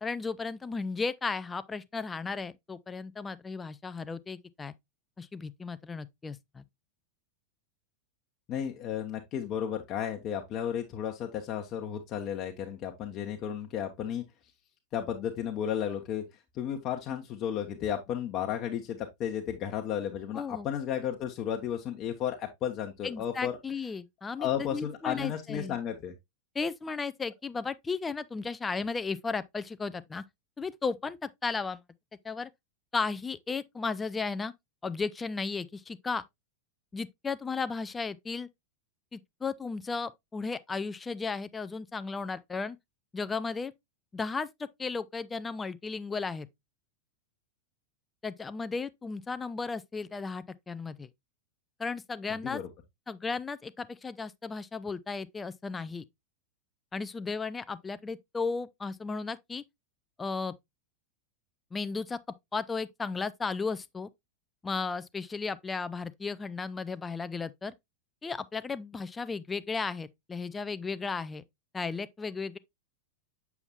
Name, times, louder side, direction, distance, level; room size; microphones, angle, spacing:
voice 1, 0.0-4.7 5.2-6.6 20.3-20.7 23.0-25.8 26.5-30.2 30.6-31.8 32.2-32.5 32.9-34.5 34.8-36.2 36.9-38.5 39.1-42.8 43.1-43.7 44.1-46.5 48.2-51.1 51.8-52.6 53.1-56.0 56.9-59.6 60.2-60.5 61.7-62.2 62.5-64.1 64.6-67.7 68.2-71.4 71.7-72.6, left 4 dB, 15° left, 0.4 m, -35 dB
voice 2, 8.5-14.2 14.9-16.2 16.5-23.5 24.4-26.1 52.4-52.7, left 9 dB, 35° left, 1.0 m, -33 dB
7.0 x 6.9 x 2.3 m
figure-of-eight pair, 90°, 0 cm